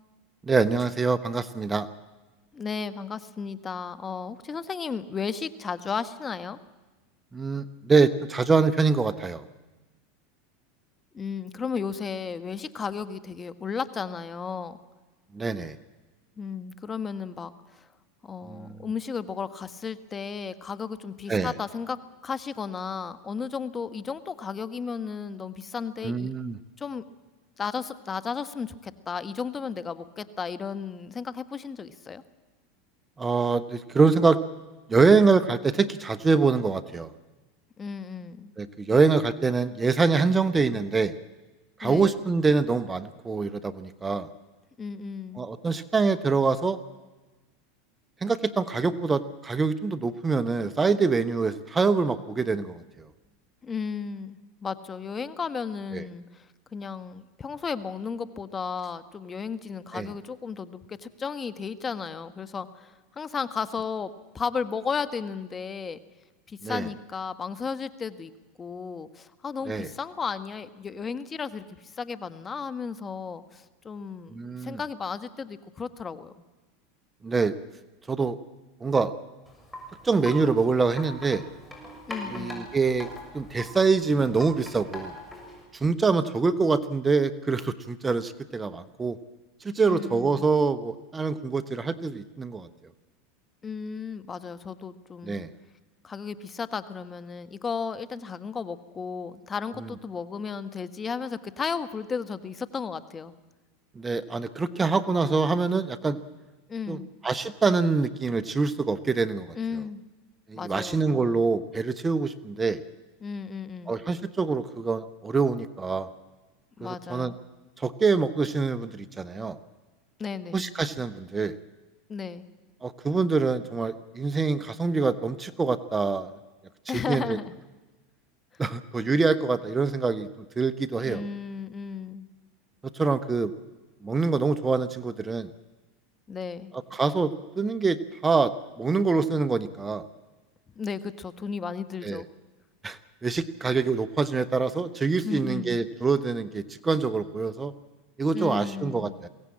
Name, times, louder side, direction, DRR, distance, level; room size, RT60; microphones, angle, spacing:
voice 1, 0.5-1.9 7.3-9.4 15.3-15.8 18.5-18.9 21.3-21.5 26.0-26.6 33.2-34.4 34.9-37.1 38.6-41.1 41.8-44.3 45.4-46.8 48.2-52.8 55.9-56.0 59.9-60.1 66.6-66.9 69.7-69.9 74.3-74.8 77.2-77.5 78.1-78.4 78.8-79.1 80.0-81.4 82.3-83.1 83.3-85.2 85.8-89.2 89.6-92.7 95.2-95.5 104.0-106.2 106.9-109.5 110.5-112.8 113.9-116.1 116.8-117.3 117.8-119.6 120.5-121.5 122.8-126.3 126.9-127.4 128.6-130.3 130.6-131.2 132.9-133.5 134.0-135.5 136.9-138.5 138.8-140.0 142.0-142.2 142.8-147.7 148.2-149.3, right 4 dB, 20° right, 14 dB, 1.0 m, -25 dB
voice 2, 2.5-6.6 11.1-14.8 16.4-17.9 18.2-22.0 22.2-26.3 26.8-27.0 27.6-32.2 37.8-38.5 41.8-42.1 44.8-45.5 53.6-56.5 56.7-66.0 66.5-68.3 68.6-71.6 72.0-76.3 82.1-82.7 89.8-90.4 93.6-95.4 96.0-103.3 106.7-107.1 109.5-110.0 110.5-111.3 113.2-114.0 116.8-117.4 120.2-120.6 122.1-122.5 126.9-127.6 131.0-132.3 136.3-136.7 140.8-142.3 145.2-145.8 148.3-149.2, left 5 dB, 25° left, 13 dB, 1.2 m, -34 dB
Wind chime, 79.5-85.6, left 1 dB, 5° left, 6.6 m, -42 dB
22.5 x 17.0 x 8.6 m, 1.2 s
hypercardioid pair, 95°, 0 cm